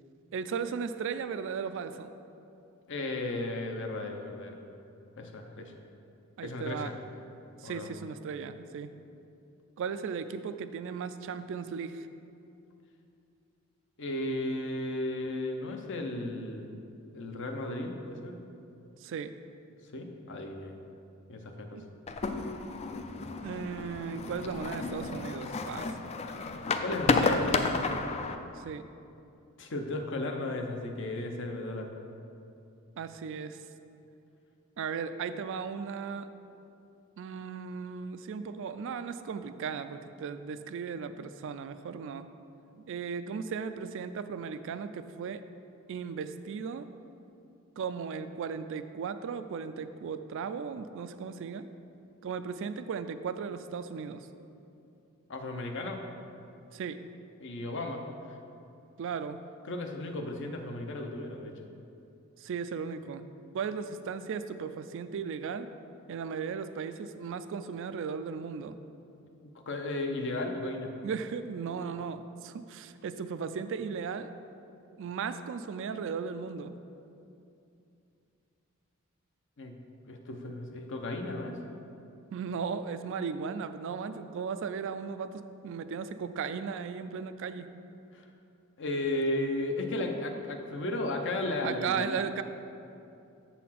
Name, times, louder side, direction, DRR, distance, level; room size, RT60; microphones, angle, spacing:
voice 1, 0.3-2.1 6.4-6.9 7.6-8.9 9.8-12.1 19.0-19.3 21.8-21.9 23.4-25.9 28.6-28.8 33.0-33.6 34.8-36.3 37.2-42.3 42.8-45.4 45.9-46.9 47.8-51.7 52.2-54.3 56.7-57.0 59.0-59.4 62.4-63.3 63.5-65.7 66.1-68.8 71.0-74.3 75.0-76.8 82.3-87.7 91.6-92.4, right 6 dB, 60° right, 11 dB, 0.3 m, -36 dB
voice 2, 2.9-4.6 5.2-5.7 6.4-6.9 7.6-7.9 14.0-16.7 17.1-18.4 19.9-20.8 21.3-21.8 26.8-27.9 29.6-31.9 55.3-56.0 57.4-58.4 59.6-61.6 69.7-70.9 79.6-79.8 80.1-81.6 88.1-88.3 88.8-92.2, left 2 dB, 60° left, 4 dB, 0.7 m, -35 dB
sound 1, 22.1-28.4, left 3 dB, 30° left, 0.3 m, -31 dB
7.3 x 4.2 x 5.7 m, 2.7 s
head